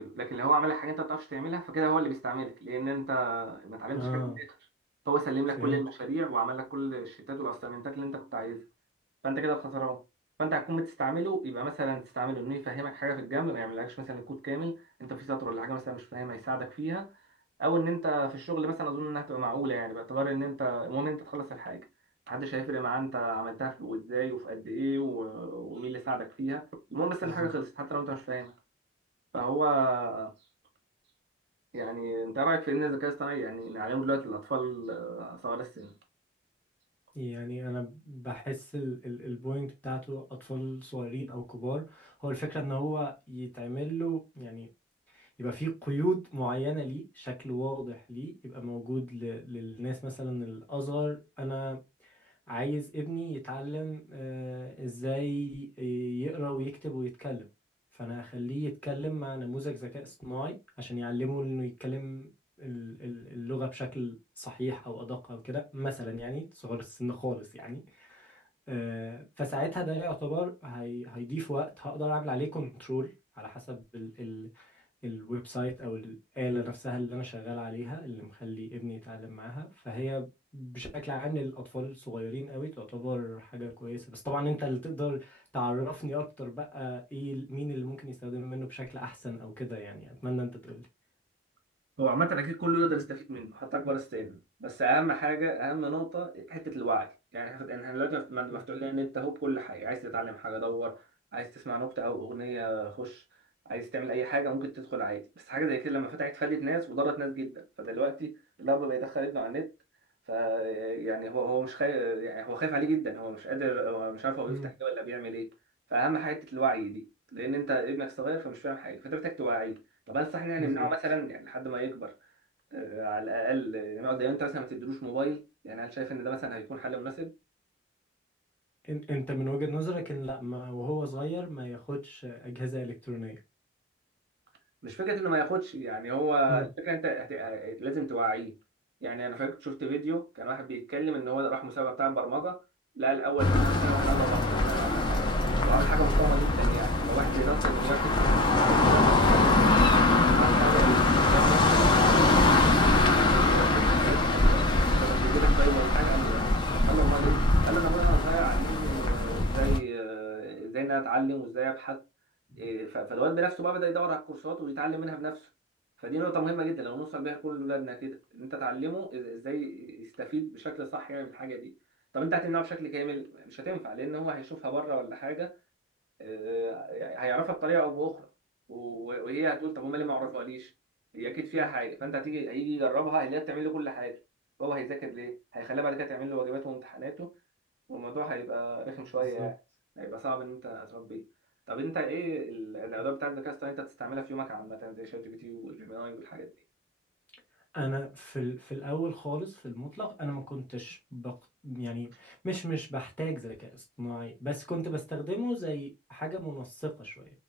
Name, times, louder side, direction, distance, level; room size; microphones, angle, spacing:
voice 1, 0.0-4.4 5.1-8.6 9.2-10.0 10.4-17.1 17.6-21.8 22.3-26.6 26.9-28.5 29.3-30.3 31.7-35.9 92.0-101.0 101.3-103.2 103.7-108.3 108.6-109.7 110.3-115.5 115.9-117.0 117.3-119.8 120.1-122.1 122.7-127.3 134.8-138.6 139.0-142.6 142.9-145.2 145.6-149.8 150.3-152.8 153.3-154.7 154.9-156.5 156.8-157.4 157.6-162.0 162.6-165.4 166.0-171.7 172.1-175.5 176.2-178.3 178.7-180.7 181.1-184.2 184.6-187.3 187.9-189.6 190.0-191.2 191.7-196.5, right 3 dB, 65° right, 0.6 m, -32 dB
voice 2, 3.9-4.4 5.6-5.8 27.2-27.5 37.1-44.7 45.1-57.4 58.0-62.3 62.6-73.1 73.4-74.7 75.0-80.3 80.5-90.8 98.5-98.6 114.5-114.7 120.6-120.9 128.9-133.4 136.5-136.6 146.0-146.3 150.2-151.0 157.2-157.4 162.5-162.6 189.4-189.5 197.7-201.3 201.6-207.1, equal, 10° left, 0.8 m, -36 dB
sound 1, 143.4-159.8, left 2 dB, 25° left, 0.4 m, -23 dB
3.0 x 2.0 x 2.4 m
head